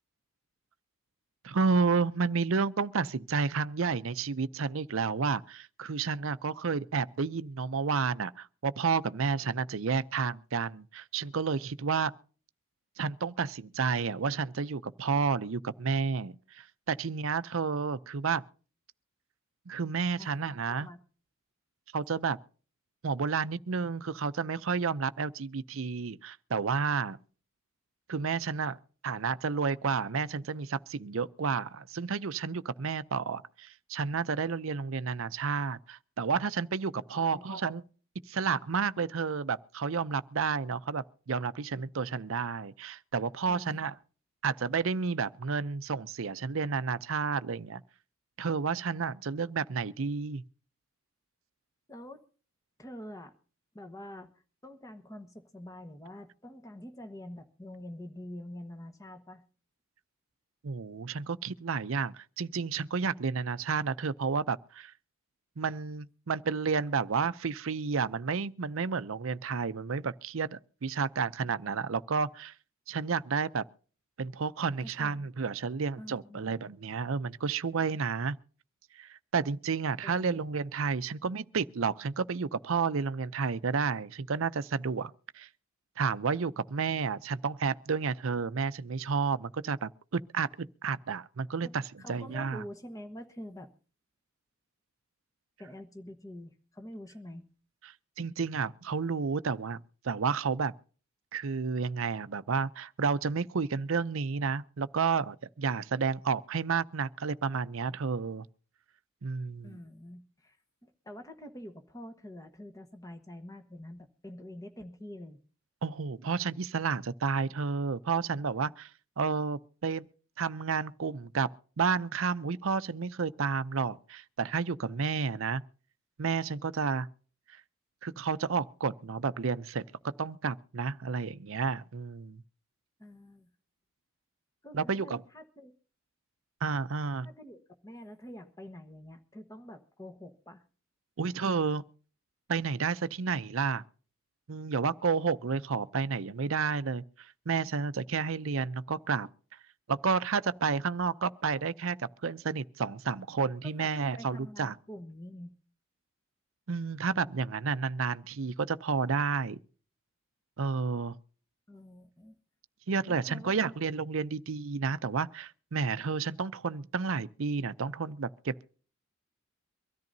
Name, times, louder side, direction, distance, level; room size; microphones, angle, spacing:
voice 1, 1.4-12.1 13.0-18.4 19.7-20.9 21.9-22.4 23.0-27.2 28.1-28.8 29.0-37.8 38.3-43.9 44.4-47.8 48.4-50.4 60.6-64.9 65.6-72.5 72.9-73.6 74.2-78.3 78.9-85.5 86.0-91.8 92.1-92.6 98.2-100.7 101.3-108.5 109.2-109.8 115.8-118.9 119.2-120.1 120.4-121.5 121.8-125.6 126.2-127.1 127.5-127.6 128.0-129.8 130.2-132.4 134.7-135.2 136.6-137.3 141.2-141.8 142.5-143.8 144.5-149.3 149.9-154.8 156.7-159.6 160.6-161.2 162.9-168.8, right 5 dB, 70° right, 0.6 m, -31 dB
voice 2, 20.7-21.0 37.1-37.6 43.5-43.8 51.9-52.2 52.8-53.3 53.7-54.3 54.6-59.4 74.8-75.3 76.0-76.6 80.0-80.5 91.6-91.7 92.0-93.7 95.6-97.5 109.6-110.6 110.8-115.4 133.0-133.5 134.6-135.7 137.2-140.6 153.6-153.9 154.2-155.5 161.7-162.4 163.1-163.7, left 1 dB, 15° left, 1.2 m, -46 dB
24.0 x 13.5 x 2.7 m
head